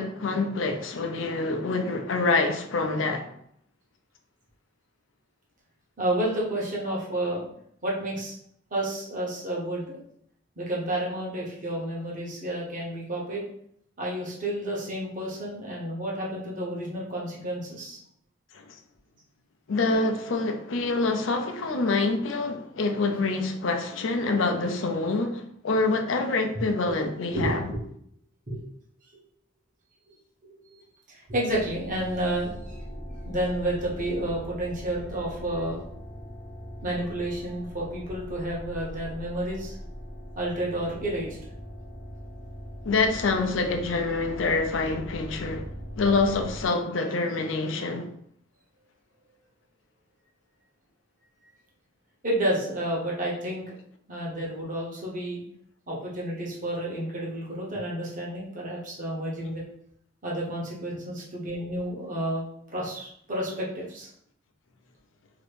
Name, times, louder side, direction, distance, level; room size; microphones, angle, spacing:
voice 1, 0.0-3.3 18.5-18.6 19.7-27.7 42.8-48.1, left 3 dB, 80° left, 0.5 m, -26 dB
voice 2, 6.0-7.5 7.8-8.3 8.7-10.0 10.6-13.5 14.0-18.0 26.9-27.0 27.3-27.8 28.5-28.6 30.4-30.8 31.1-32.8 33.2-35.8 36.8-39.8 40.4-41.4 52.2-53.7 54.1-55.4 55.9-59.6 60.2-64.1, right 1 dB, 45° right, 1.0 m, -30 dB
sound 1, 31.5-46.7, equal, 10° right, 0.7 m, -41 dB
2.9 x 2.6 x 3.4 m
head